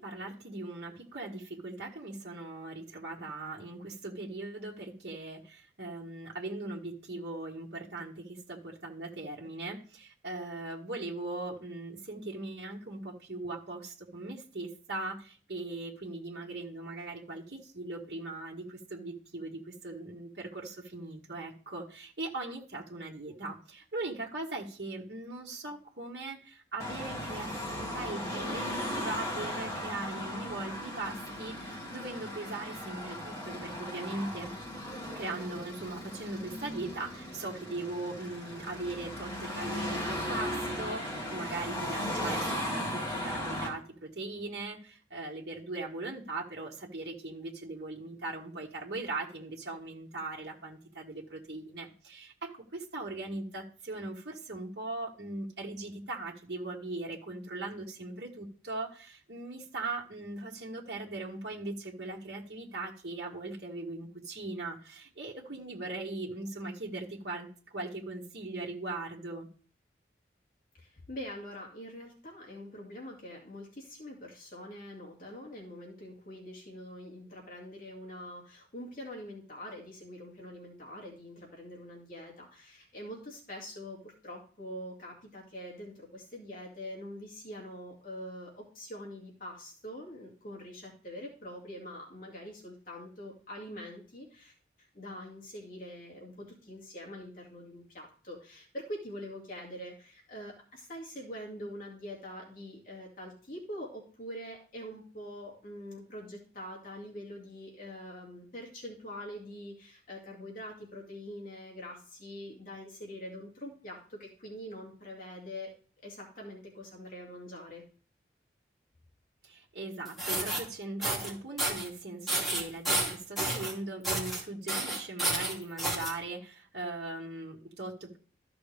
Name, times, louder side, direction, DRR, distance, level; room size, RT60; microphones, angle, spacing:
voice 1, 0.0-34.5 35.1-69.5 119.4-128.2, right 2 dB, 65° right, -3 dB, 1.6 m, -40 dB
Car passing by / Traffic noise roadway noise / Engine, 26.8-43.7, left 1 dB, 20° left, 2.4 m, -37 dB
voice 2, 70.8-94.5 94.9-115.7 116.0-117.8, equal, 50° left, -3 dB, 2.4 m, -44 dB
sound 1, 120.0-120.6 121.0-121.3 121.6-121.9 122.3-123.7 124.0-124.4 124.7-126.1, right 2 dB, ahead, 2.5 m, -30 dB
13.5 x 6.1 x 3.4 m, 0.42 s
head